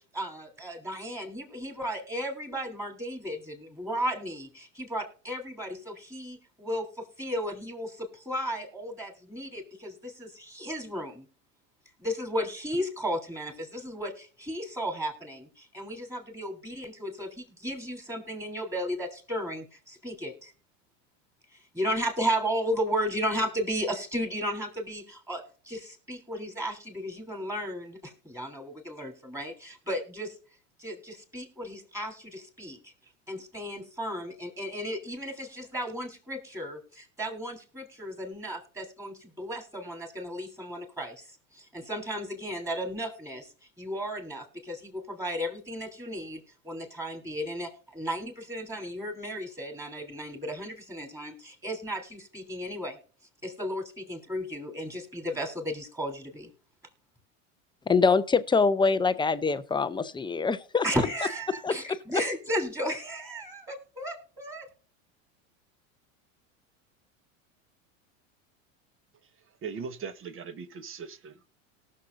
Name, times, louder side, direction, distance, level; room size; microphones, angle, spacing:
voice 1, 0.1-11.2 12.0-20.5 21.5-30.3 30.8-32.9 33.3-43.5 43.8-53.0 53.4-56.5 60.8-64.6, equal, 5° right, 3.1 m, -34 dB
voice 2, 57.9-60.8 61.6-61.7 62.1-62.2, left 4 dB, 10° left, 0.5 m, -24 dB
voice 3, 69.6-71.4, right 5 dB, 30° right, 1.3 m, -39 dB
18.5 x 6.5 x 2.6 m
hypercardioid pair, 100°, 40 cm